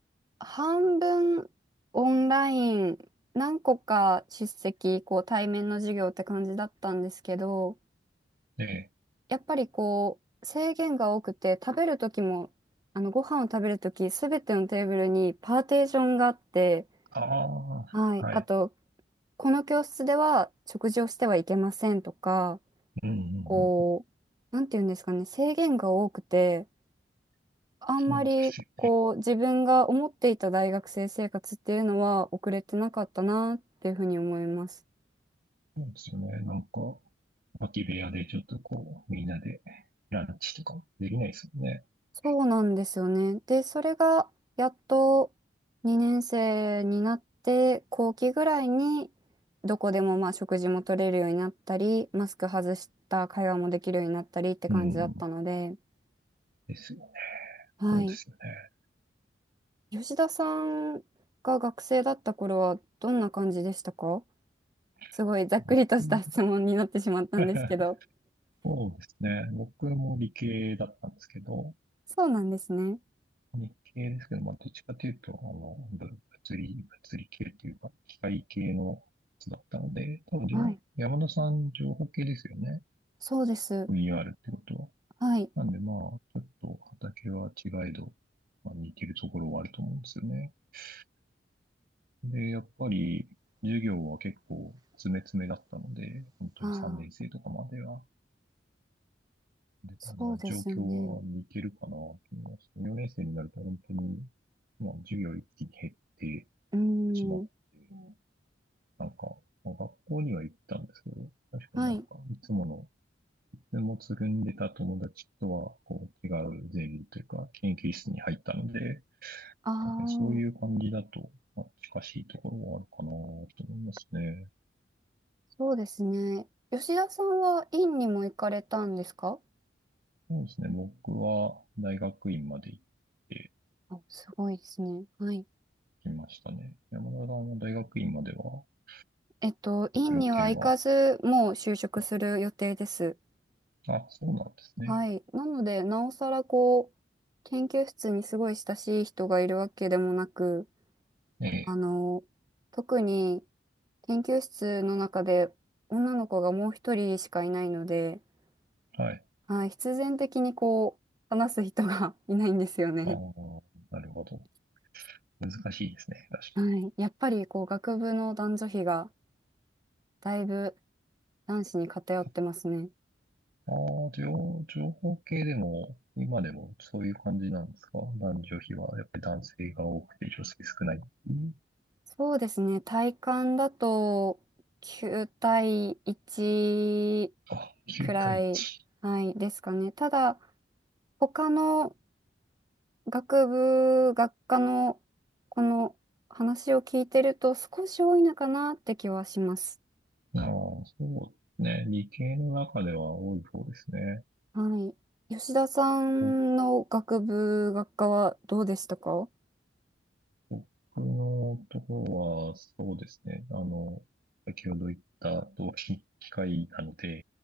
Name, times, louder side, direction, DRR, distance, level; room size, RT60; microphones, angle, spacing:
voice 1, 0.4-1.5 1.9-3.0 3.3-7.7 9.3-10.1 10.5-12.5 12.9-16.8 17.9-18.7 19.4-22.6 23.5-24.0 24.5-26.6 27.8-28.5 28.8-31.3 31.7-34.7 42.2-44.3 44.6-45.3 45.8-49.1 49.6-52.8 53.1-55.8 57.8-58.2 59.9-61.0 61.4-64.2 65.2-67.9 72.2-73.0 80.5-80.7 83.2-83.9 85.2-85.5 96.6-97.0 100.0-101.2 106.7-107.5 111.8-112.1 119.7-120.4 125.6-126.4 126.7-129.4 133.9-135.4 139.4-143.1 144.9-146.9 147.5-150.6 151.7-152.2 152.8-153.4 154.1-155.5 155.9-158.2 159.5-160.9 161.3-163.2 166.6-169.1 170.2-170.7 171.5-172.9 182.2-184.4 184.8-187.3 188.1-188.6 189.0-190.4 191.2-191.9 193.1-195.0 195.6-195.9 196.3-199.7 204.6-204.9 205.3-209.3, right 2 dB, 20° right, 0.9 m, -27 dB
voice 2, 17.1-17.9 18.2-18.4 23.0-23.7 28.1-28.6 35.8-37.0 37.6-39.8 40.1-41.8 54.7-55.2 56.7-57.7 57.9-58.7 65.0-65.1 65.7-66.2 67.4-67.7 68.6-71.7 73.5-76.2 76.4-77.9 78.2-79.0 79.5-82.8 83.9-84.9 85.6-88.1 88.6-91.0 92.2-93.3 93.6-98.0 99.8-104.3 104.8-106.5 107.2-107.4 107.7-108.1 109.0-109.4 109.6-112.9 113.7-119.5 119.8-124.5 130.3-132.8 133.3-133.5 136.0-138.6 138.9-139.0 140.1-140.7 142.0-142.1 143.8-145.0 151.4-151.7 158.9-159.2 163.0-164.4 164.9-166.6 173.7-181.5 187.5-188.8 200.3-204.2 206.2-206.3 210.5-210.7 211.0-214.0 214.5-217.2, right 1 dB, 55° right, 6.9 m, -35 dB
open air
head